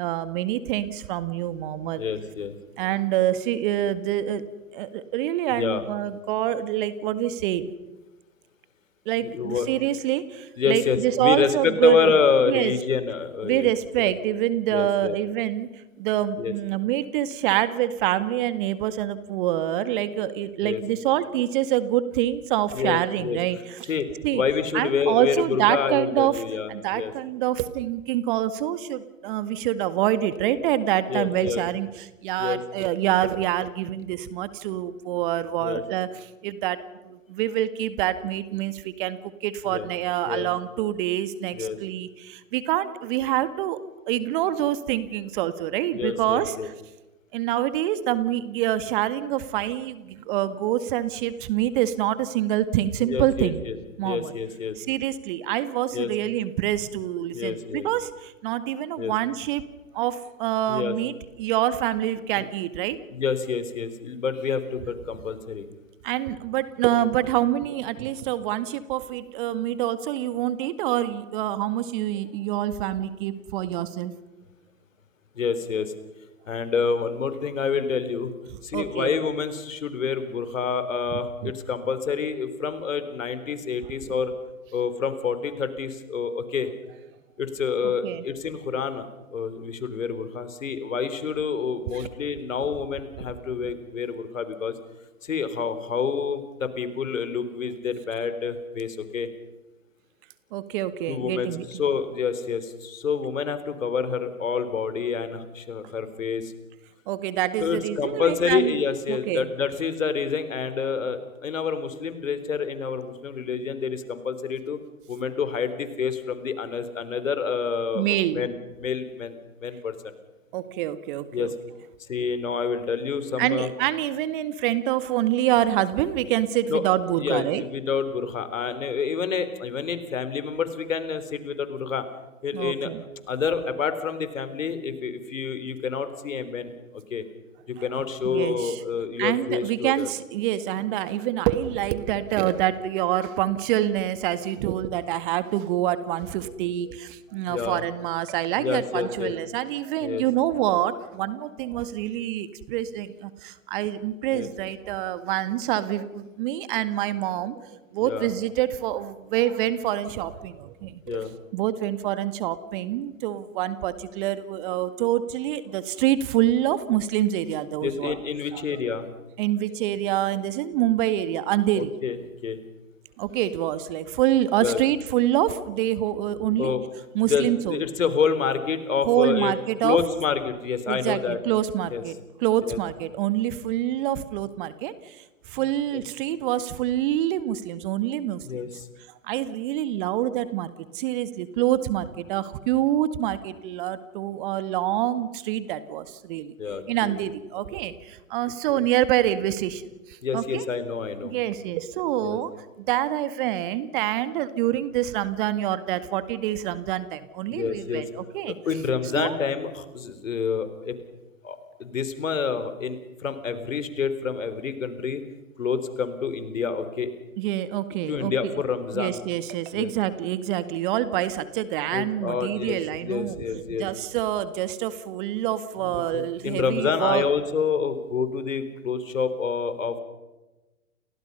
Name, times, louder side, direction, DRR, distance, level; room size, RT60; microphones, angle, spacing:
voice 1, 0.0-2.0 2.8-4.4 4.7-7.7 9.1-12.1 12.4-12.7 13.4-15.7 16.0-23.9 24.2-24.4 24.7-26.4 26.7-43.8 44.1-46.7 47.3-53.6 54.0-54.3 54.8-59.6 59.9-63.0 66.0-74.1 78.7-79.1 81.1-81.5 84.0-84.1 87.8-88.2 91.9-92.1 93.6-93.7 100.5-101.8 107.1-108.7 109.1-109.5 117.9-118.5 120.5-121.5 123.4-127.6 132.5-133.0 138.3-138.8 139.2-161.2 161.5-168.2 168.5-168.6 169.4-171.9 173.2-176.7 177.1-177.8 179.1-180.0 180.9-182.2 182.4-185.2 185.5-188.7 189.2-196.5 196.9-200.6 201.2-202.5 202.8-208.6 209.2-209.4 217.4-218.5 218.9-227.2, right 13 dB, 35° right, 13 dB, 2.0 m, -26 dB
voice 2, 2.0-2.5 5.5-5.8 9.2-9.7 10.6-13.7 14.0-14.1 14.7-15.2 16.4-16.5 20.6-20.8 22.7-23.4 23.9-24.1 24.3-27.1 31.1-31.6 32.4-32.6 35.6-35.8 39.7-39.9 40.3-40.5 41.5-41.8 45.9-46.7 53.1-53.8 54.0-54.8 55.9-56.1 57.3-57.9 59.0-59.1 60.7-61.0 62.3-62.5 63.1-65.7 75.3-75.9 76.5-78.3 78.6-84.3 84.7-86.7 87.4-94.7 95.2-99.3 101.1-106.5 107.6-114.8 115.1-119.9 121.3-121.5 122.1-123.7 126.7-132.0 132.4-132.9 133.3-137.2 137.7-140.1 147.5-147.8 148.6-149.3 150.0-150.2 154.3-154.5 158.0-158.3 161.1-161.4 167.8-169.1 171.8-172.2 172.4-172.6 174.6-174.8 176.6-176.8 177.3-179.5 179.8-181.4 181.9-182.0 182.6-182.8 185.9-186.0 188.4-188.9 196.6-197.3 198.7-198.8 200.2-201.3 202.2-202.4 207.5-208.0 208.5-210.9 211.4-215.2 215.6-217.1 218.1-219.2 219.7-219.9 221.9-223.9 225.8-230.0, left 6 dB, 65° left, 11 dB, 4.2 m, -28 dB
30.0 x 29.5 x 5.6 m, 1.1 s
figure-of-eight pair, 115°, 42 cm